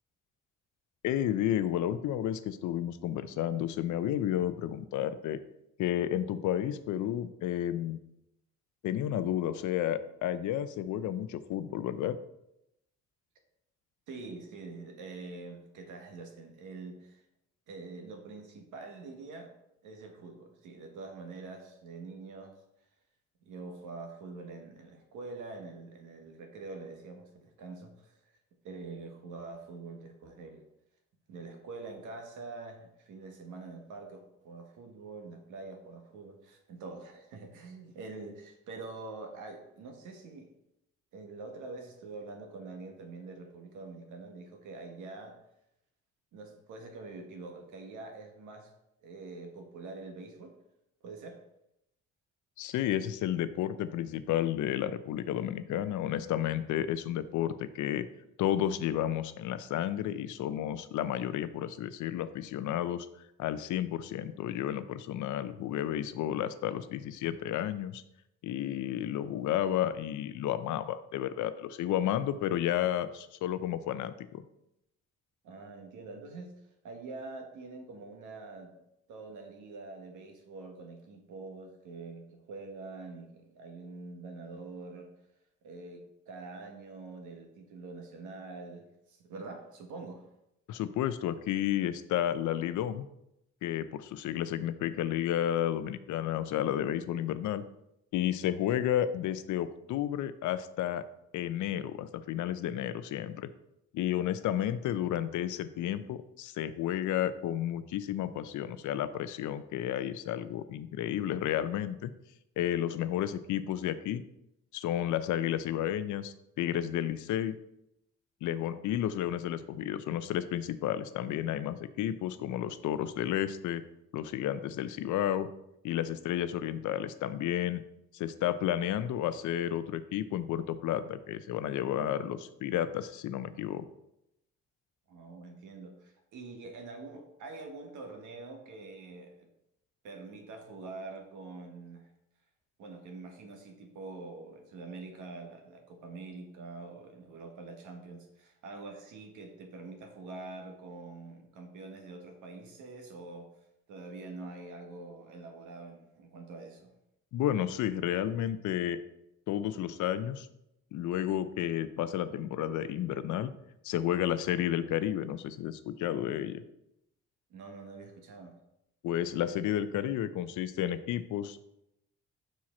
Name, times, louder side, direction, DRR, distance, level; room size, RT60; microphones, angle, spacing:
voice 1, 1.0-5.4 5.8-8.0 8.8-12.2 52.6-58.1 58.4-63.1 63.4-68.0 68.4-74.4 90.7-93.1 93.6-97.7 98.1-101.1 101.3-103.5 103.9-112.1 112.6-114.2 114.7-117.6 118.4-123.8 124.1-125.5 125.8-127.8 128.1-133.8 157.3-159.0 159.5-160.5 160.9-163.5 163.8-166.6 169.0-171.6, left 11 dB, 80° left, 13 dB, 0.5 m, -32 dB
voice 2, 14.1-17.2 17.7-19.5 19.8-22.6 23.4-28.4 28.6-30.6 31.3-40.5 41.1-45.4 46.3-48.7 49.0-50.5 51.0-51.4 75.4-76.5 76.8-78.7 79.1-85.1 85.6-90.2 135.1-139.5 140.0-142.1 142.8-153.5 153.9-156.9 167.5-168.6, right 3 dB, 80° right, 4 dB, 1.3 m, -45 dB
5.8 x 4.8 x 4.3 m, 0.83 s
cardioid pair, 90°, 30 cm